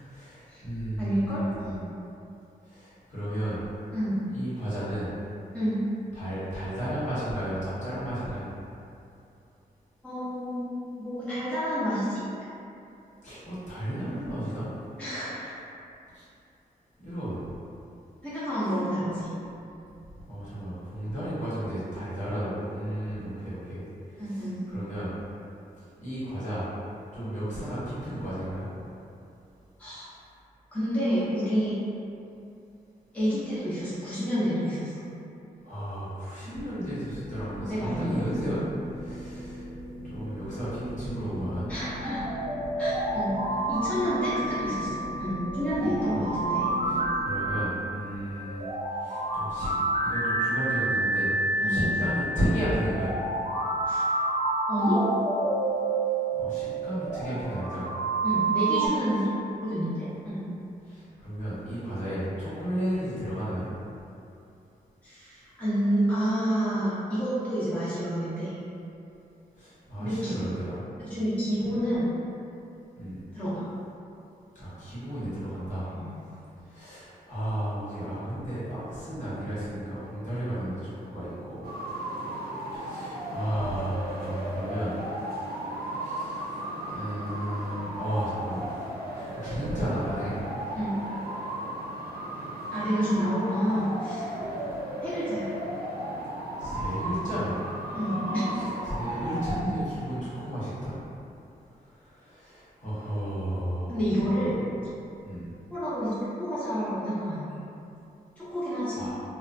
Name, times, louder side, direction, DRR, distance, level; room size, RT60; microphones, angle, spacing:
voice 1, 0.0-1.5 2.7-3.6 4.3-5.1 6.1-8.5 13.2-14.7 16.1-16.2 17.0-17.4 20.3-23.8 24.2-25.1 26.0-26.7 27.1-28.7 35.6-38.6 38.9-39.7 40.0-41.7 45.8-46.3 46.9-48.7 49.0-49.7 50.0-53.1 56.4-57.9 60.8-63.7 69.6-70.8 73.0-73.2 74.5-75.9 76.2-76.4 76.7-81.7 82.7-85.0 86.0-86.6 86.9-88.7 89.1-90.4 96.6-97.6 98.5-101.0 102.0-103.9 105.2-105.4 108.9-109.2, equal, 50° left, -12 dB, 1.1 m, -33 dB
voice 2, 1.0-1.8 3.9-4.2 5.5-5.8 10.0-12.2 15.0-15.5 18.2-19.3 24.2-24.5 29.8-30.1 30.7-31.8 33.1-35.0 37.7-38.5 41.7-42.2 42.8-47.1 51.6-51.9 53.9-54.0 54.7-55.0 58.2-59.2 59.6-60.4 65.0-68.6 70.0-70.4 71.0-72.1 73.3-73.6 75.9-76.2 90.7-90.9 92.7-94.3 95.0-95.5 97.9-98.4 103.9-104.5 105.7-107.5 108.4-109.0, equal, 10° left, -12 dB, 0.6 m, -29 dB
sound 1, 37.1-47.6, equal, 75° left, 0.7 m, -40 dB
sound 2, 41.7-58.9, right 2 dB, 55° right, 0.7 m, -29 dB
sound 3, 81.6-99.6, right 1 dB, 85° right, 0.5 m, -35 dB
2.4 x 2.2 x 2.5 m, 2.7 s
wide cardioid pair, 115°, 16 cm